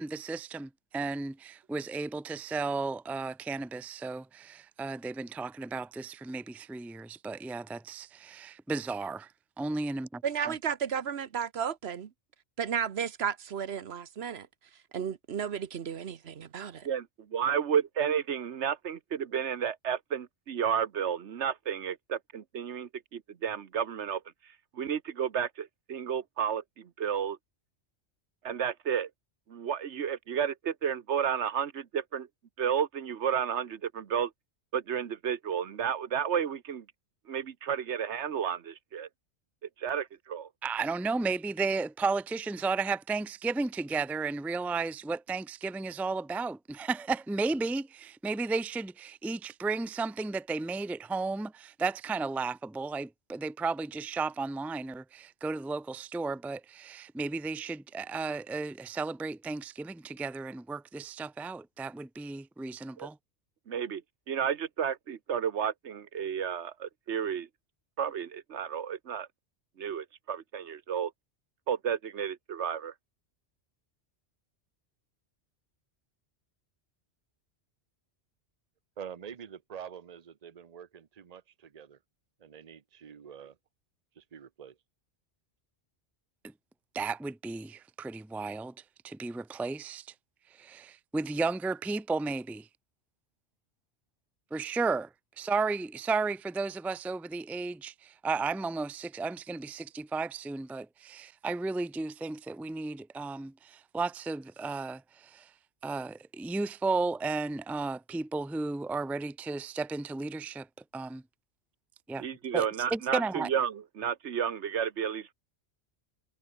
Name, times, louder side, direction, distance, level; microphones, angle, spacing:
voice 1, 0.0-9.3 9.6-10.2 40.6-63.2 86.4-86.5 86.9-88.7 89.0-90.1 90.6-92.7 94.5-95.1 95.4-105.5 105.8-110.7 110.9-111.2 112.1-112.3 112.5-113.5, right 3 dB, ahead, 0.4 m, -34 dB
voice 2, 10.2-12.1 12.6-14.5 14.9-16.9, right 7 dB, 70° right, 1.2 m, -33 dB
voice 3, 16.8-24.2 24.7-27.4 28.4-29.1 29.5-32.3 32.6-34.3 34.7-36.8 37.3-39.1 39.8-40.5 63.0-63.1 63.7-64.0 64.3-67.5 68.0-69.3 69.8-71.1 71.7-72.9 112.2-115.3, right 8 dB, 90° right, 1.3 m, -32 dB
voice 4, 79.0-82.0 82.4-83.6 84.2-84.8, right 8 dB, 40° right, 0.9 m, -46 dB
omnidirectional pair, 1.1 m